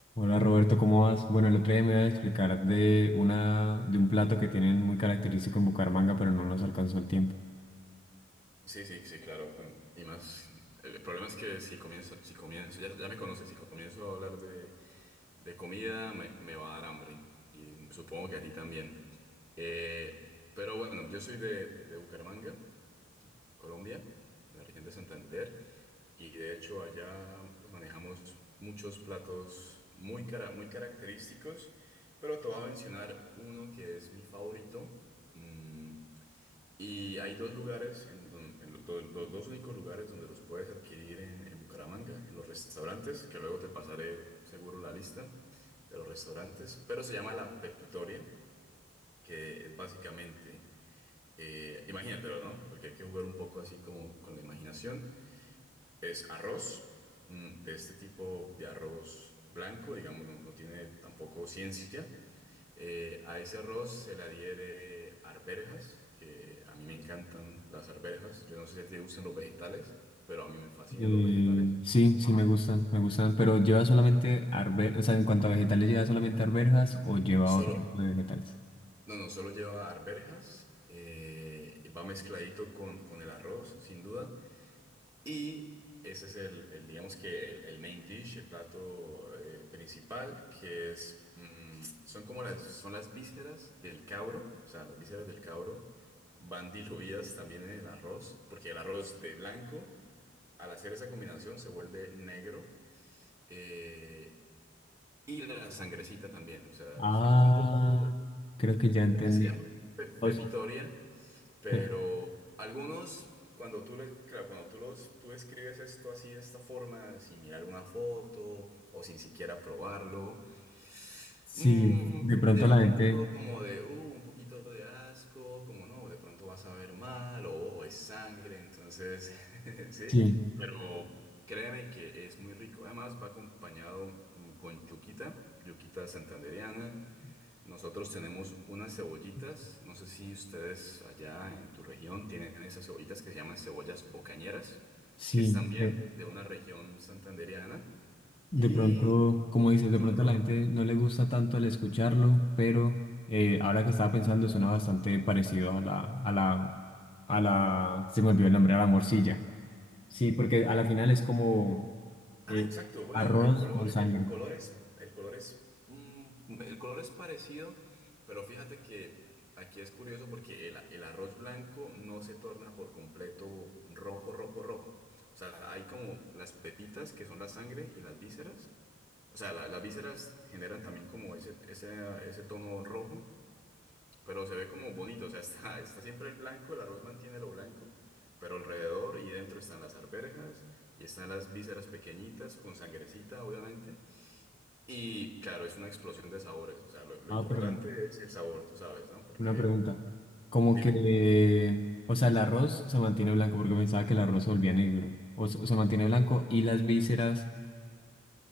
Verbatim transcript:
Hola Roberto, ¿cómo vas? Bueno, el otro día me iba a explicar de, una, de un plato que tienen muy característico en Bucaramanga, pero no nos alcanzó el tiempo. Sí, sí, sí, claro. bueno, Y más, el problema es que si comienzo, si comienzo ya, ya me conoces, si comienzo a hablar de, de comida me, me va a dar hambre. Y supongo que a ti también. Eh, pero bueno, yo soy de, de Bucaramanga, Colombia, de la región de Santander. Y de hecho allá manejamos muchos platos muy, cara, muy característicos. Pero te voy a mencionar uno que es mi favorito. mm, Y hay dos lugares, en, don- en los, do- los dos únicos lugares donde los puedes adquirir en, en Bucaramanga, en los restaurantes, que luego te pasaré seguro la lista de los restaurantes, pero se llama La Pepitoria, que es básicamente, eh, imagínatelo, ¿no? Porque hay que jugar un poco así como con la imaginación. Es arroz, mm, de este tipo de arroz blanco, digamos, no, no tiene tampoco ciencia. Eh, a ese arroz se le adhiere arvejas, que a mí me encantan las arvejas. Yo no sé si te gustan los vegetales, pero a mí me fascinan los vegetales. Eh, sí, sí me gustan, me gustan, pero lleva solamente arvejas, o sea, en cuanto a vegetales, ¿lleva solamente arvejas o lleva otro Solo, tipo de vegetales? no, no, solo lleva arvejas, eh, va mezcladito con, con el arroz, sin duda. Y ese es el, el, digamos que el main dish, el plato eh, principal, que es, mm, son como las, son las vísceras del cabro, o sea, las vísceras del cabro van diluidas también en el arroz, porque el arroz de blanco, al hacer esa combinación, se vuelve negro, eh, y la sangrecita también, o sea, es un tipo, Ah, creo que ya se llama entendí. pe- O sea, pepitoria, pero algunos, cuando tú, le, claro, cuando tú, los, tú escribes esto así de esta forma, sin mirar una foto o sin siquiera probarlo, sí, de mm, te pronto da la un gente, poco como de, uh, un poquito de asco, como no, de pronto vas a ver mal o, o es sangre, entonces, sí, sí. pero créeme que es muy rico. Además va acompañado mm, con yuquita, yuquita santandereana. Nosotros tenemos unas cebollitas, no sé si ustedes allá en tu región tienen esas cebollitas que se llaman cebollas o cañeras, que es Sí, de, también de una región santandereana. de Y pronto, como dices, de dime, pronto a la perdón. gente no le gusta tanto el escucharlo, pero eh, ahora que estaba pensando suena bastante parecido a la, a la, a la, se me olvidó el nombre, a la morcilla. Sí, porque a la final es como Ah, eh, exacto. Bueno, el arroz con color, el sangre. color es, el color es, mm, el color es parecido, pero fíjate que aquí es curioso porque el, el arroz blanco no se torna por completo rojo, rojo, rojo. O sea, hay como las pepitas que son la sangre y las vísceras. O sea, la- las vísceras generan también como ese, ese, ese tono rojo, pero se ve como bonito. O sea, está, está siempre el blanco, el arroz mantiene lo blanco, pero alrededor y dentro están las arvejas y están las vísceras pequeñitas con sangrecita, obviamente. Y claro, es una explosión de sabores. O sea, lo, lo Ah, pero importante es el sabor, tú sabes, ¿no? una Porque, pregunta. Como dime, que, o sea, el arroz se mantiene blanco porque pensaba que el arroz se volvía negro. O, se o se mantiene blanco y las vísceras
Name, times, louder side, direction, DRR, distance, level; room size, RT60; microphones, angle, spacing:
voice 1, 0.2-7.4 71.0-78.5 107.0-108.1 108.6-109.5 110.2-110.4 111.7-111.8 121.5-123.2 130.1-130.4 145.2-145.9 148.5-153.0 153.3-156.7 157.3-159.5 160.1-161.9 162.5-162.7 163.1-164.3 197.3-197.8 199.4-200.0 200.5-207.4, left 1 dB, 25° left, 3 dB, 0.7 m, -27 dB
voice 2, 8.6-17.3 17.5-19.0 19.6-20.2 20.6-22.6 23.4-24.1 24.5-25.9 26.2-34.9 35.3-36.1 36.8-48.3 49.2-50.6 50.9-51.1 51.4-55.6 56.0-56.8 57.3-62.1 62.4-69.9 70.3-71.6 77.4-77.8 79.1-84.7 85.2-85.7 86.0-95.9 96.3-99.9 100.6-104.3 105.3-108.1 109.0-112.3 112.6-113.3 113.6-130.2 130.6-131.2 131.5-144.8 145.3-147.9 148.6-149.1 150.0-150.4 162.5-164.7 165.0-165.6 165.9-169.2 169.6-178.7 179.3-183.3 184.3-188.0 188.4-194.5 194.9-199.7 200.7-201.0, left 1 dB, 15° right, 0 dB, 2.3 m, -44 dB
29.5 x 14.5 x 9.9 m, 2.3 s
head